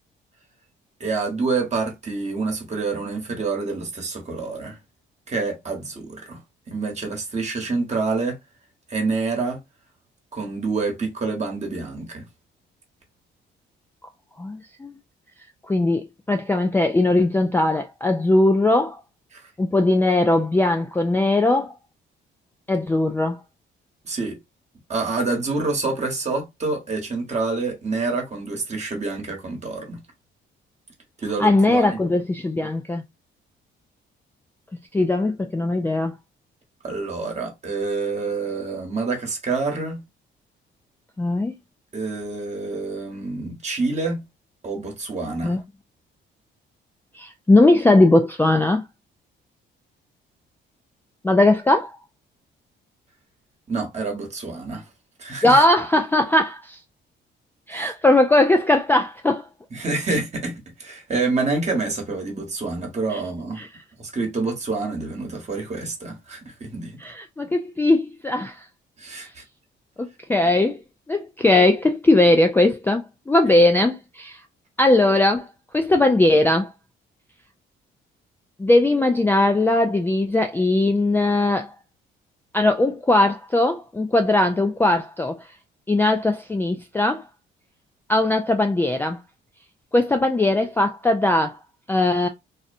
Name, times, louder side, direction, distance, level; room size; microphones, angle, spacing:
voice 1, 1.0-4.8 5.3-6.4 6.7-8.4 8.9-9.6 10.3-12.2 19.3-19.5 24.0-24.4 24.9-30.0 31.2-31.9 36.8-40.0 41.9-44.2 44.6-45.6 53.7-54.8 55.2-55.6 57.7-57.9 59.7-63.6 64.0-66.9 69.0-69.4, right 3 dB, 35° right, 1.1 m, -27 dB
voice 2, 14.4-14.9 15.7-19.0 19.6-21.7 22.7-23.4 31.4-33.0 34.9-36.1 41.2-41.5 45.4-45.6 47.1-48.8 51.2-52.0 55.4-56.8 57.7-59.5 63.1-63.2 63.6-63.7 67.0-68.7 69.2-69.3 70.0-70.8 71.1-74.4 74.8-75.5 75.7-76.7 78.6-81.7 82.5-85.4 85.9-87.2 88.1-89.2 89.9-91.6 91.9-92.3, left 2 dB, 10° left, 0.3 m, -19 dB
2.7 x 2.1 x 2.6 m
cardioid pair, 90°, 20 cm